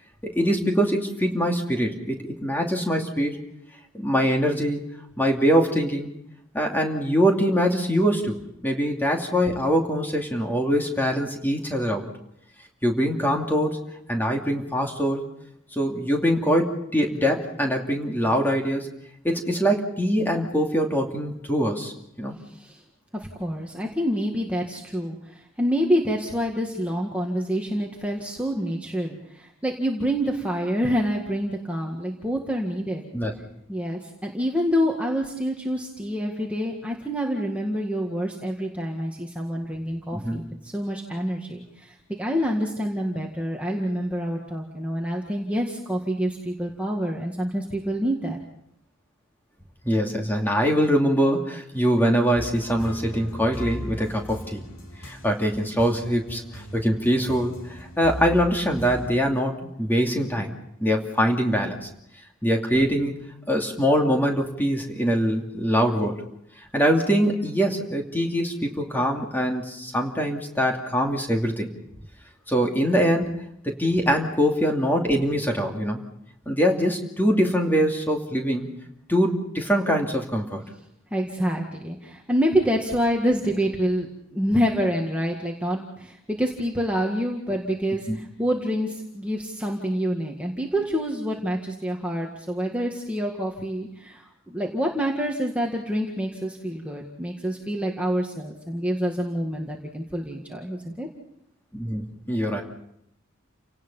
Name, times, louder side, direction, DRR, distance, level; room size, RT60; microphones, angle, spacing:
voice 1, 0.2-3.4 3.9-4.8 5.2-6.1 6.5-8.4 8.6-12.1 12.8-13.8 14.1-15.2 15.7-18.9 19.2-21.9 22.2-22.3 33.1-33.3 40.1-40.4 49.8-54.7 55.0-59.5 59.8-60.5 60.8-61.9 62.4-63.1 63.5-66.2 66.7-71.7 72.5-73.3 73.6-76.0 76.5-78.7 79.1-80.6 88.1-88.2 101.7-102.6, equal, 10° left, 1 dB, 2.6 m, -23 dB
voice 2, 22.5-22.8 23.4-33.0 33.7-48.4 81.1-101.1, equal, 5° right, 0 dB, 1.8 m, -27 dB
jazz music loop, 52.3-59.1, left 1 dB, 80° left, 3.5 m, -38 dB
30.0 x 18.0 x 5.6 m, 0.77 s
head